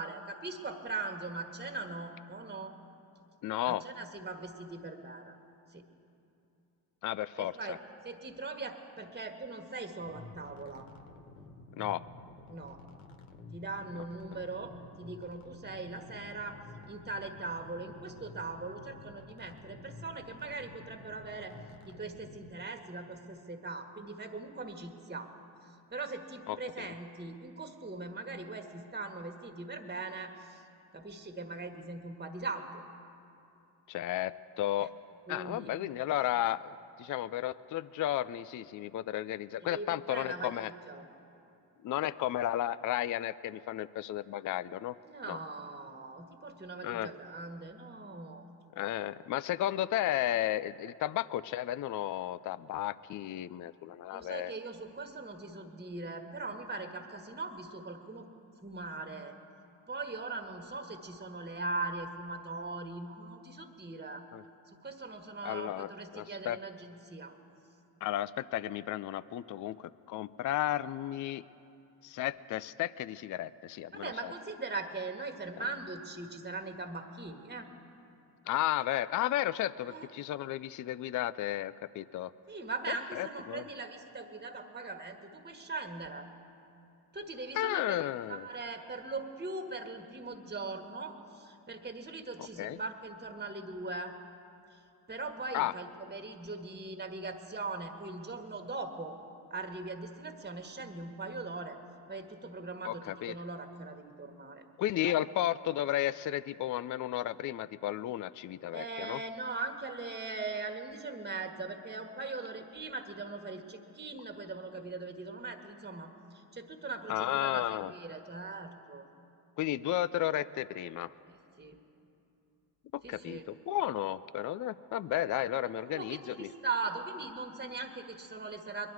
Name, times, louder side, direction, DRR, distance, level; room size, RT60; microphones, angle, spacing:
voice 1, 0.0-2.7 3.7-5.4 5.7-5.8 7.4-7.8 8.0-10.9 12.5-12.8 13.5-21.6 21.9-25.3 25.9-30.6 30.9-32.8 34.8-34.9 35.3-35.7 39.6-41.1 45.0-48.4 54.1-58.3 58.6-59.3 59.9-64.3 64.8-67.3 73.9-77.7 79.9-80.1 82.5-86.3 87.1-94.1 95.1-99.2 99.5-101.8 102.1-104.6 105.0-105.1 108.7-119.0 121.3-121.8 123.0-123.4 125.9-128.9, right 3 dB, 20° right, 5 dB, 1.6 m, -40 dB
voice 2, 3.4-3.8 7.0-7.8 11.8-12.0 26.5-26.9 33.9-34.9 35.3-40.7 41.8-44.9 45.3-45.4 46.8-47.1 48.8-54.5 64.3-64.4 65.4-66.6 68.0-69.8 70.1-71.4 72.0-74.3 78.5-82.3 83.1-83.6 87.5-88.5 92.4-92.8 95.5-95.7 102.8-103.3 104.8-109.2 117.1-117.9 119.6-121.1 122.9-126.5, left 13 dB, 40° left, 14 dB, 0.4 m, -33 dB
sound 1, 10.0-22.5, left 3 dB, 75° left, 1.2 m, -51 dB
22.0 x 11.0 x 4.7 m, 2.7 s
hypercardioid pair, 50°, 49 cm